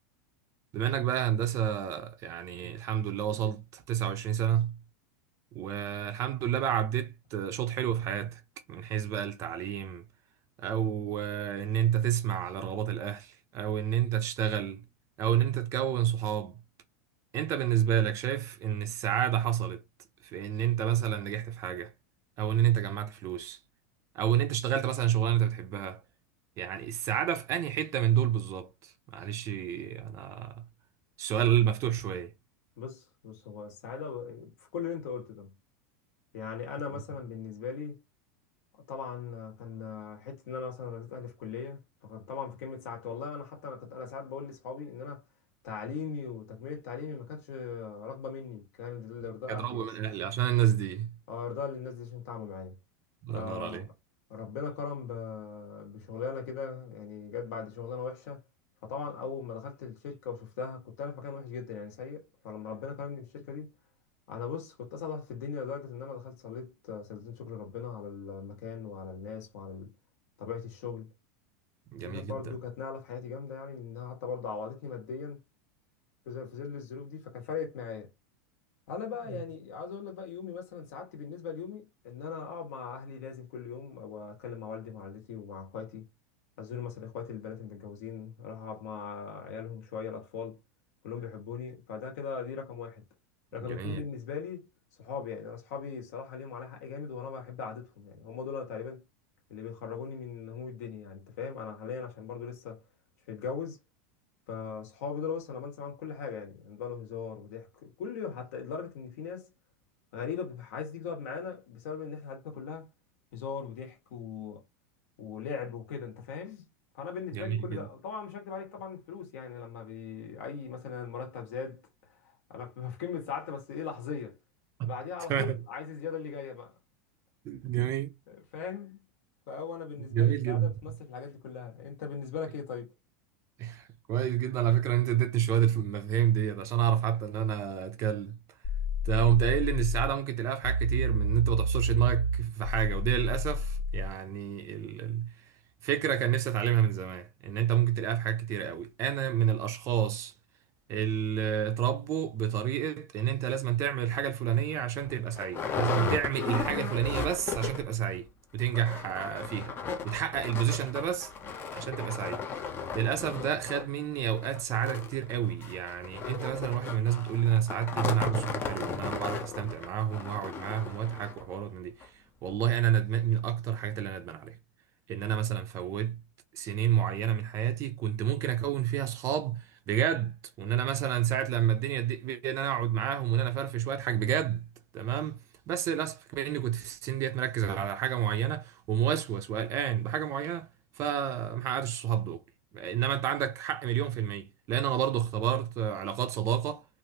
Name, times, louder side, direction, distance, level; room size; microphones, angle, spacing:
voice 1, 0.7-4.8 5.5-8.4 8.7-10.1 10.6-14.8 15.2-16.6 17.3-19.8 20.2-21.9 22.4-23.6 24.1-26.0 26.6-30.7 31.2-32.3 49.5-51.1 53.2-53.9 71.9-72.5 79.3-79.4 93.7-94.0 117.3-117.9 124.8-124.9 125.3-125.6 127.4-128.1 130.1-130.7 133.6-138.4 139.0-145.3 145.8-150.3 150.9-158.3 158.5-159.8 160.0-161.3 161.7-162.4 162.9-174.6 175.1-176.2 176.5-184.7 184.9-190.7 190.9-192.4 192.7-196.8, right 10 dB, 35° right, 0.5 m, -29 dB
voice 2, 32.8-35.5 36.3-38.0 38.9-45.2 45.6-49.9 51.3-52.8 53.3-53.8 54.3-58.4 58.8-63.7 64.3-69.9 70.4-71.1 72.0-75.4 76.2-78.1 78.9-86.0 86.6-90.6 91.0-93.0 93.5-94.7 95.0-99.0 99.5-102.8 103.3-103.8 104.5-109.5 110.1-112.9 113.3-114.6 115.2-116.7 116.9-121.8 122.1-124.4 124.8-126.7 128.3-129.0 129.5-132.9, left 6 dB, 70° left, 1.5 m, -39 dB
sound 1, 138.6-140.1 140.6-144.1, equal, 50° left, 1.3 m, -29 dB
sound 2, 154.1-154.2 154.7-154.8 155.0-158.0 158.2-158.3 158.6-171.4 172.0-172.1 172.5-172.6, left 6 dB, 25° left, 0.6 m, -36 dB
3.2 x 2.5 x 2.8 m
supercardioid pair, 145°, 9 cm